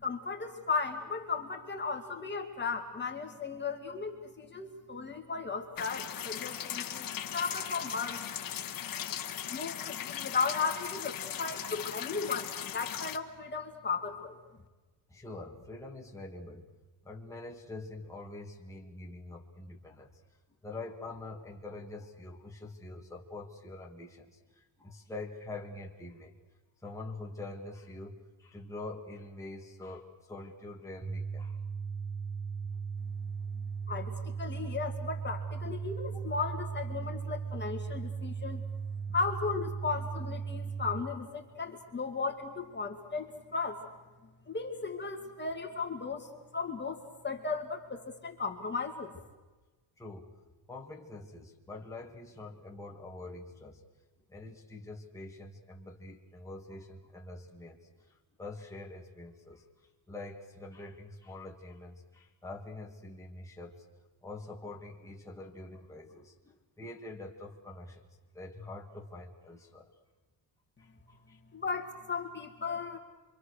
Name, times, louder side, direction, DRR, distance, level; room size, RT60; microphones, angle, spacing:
voice 1, 0.0-8.3 9.5-14.4 33.9-38.6 39.1-43.9 44.5-49.2 71.5-73.0, left 4 dB, 25° left, 3 dB, 2.2 m, -36 dB
sound 1, 5.8-13.2, left 10 dB, 45° left, 1.4 m, -38 dB
voice 2, 15.1-16.7 17.0-20.2 20.6-26.3 26.8-31.6 50.0-50.3 50.7-53.8 54.3-63.9 64.2-68.0 68.3-69.9 70.8-71.4, left 2 dB, 5° left, -2 dB, 2.1 m, -45 dB
sound 2, 31.0-41.0, right 6 dB, 15° right, 3.0 m, -37 dB
26.5 x 25.0 x 6.6 m, 1.2 s
cardioid pair, 140°, 46 cm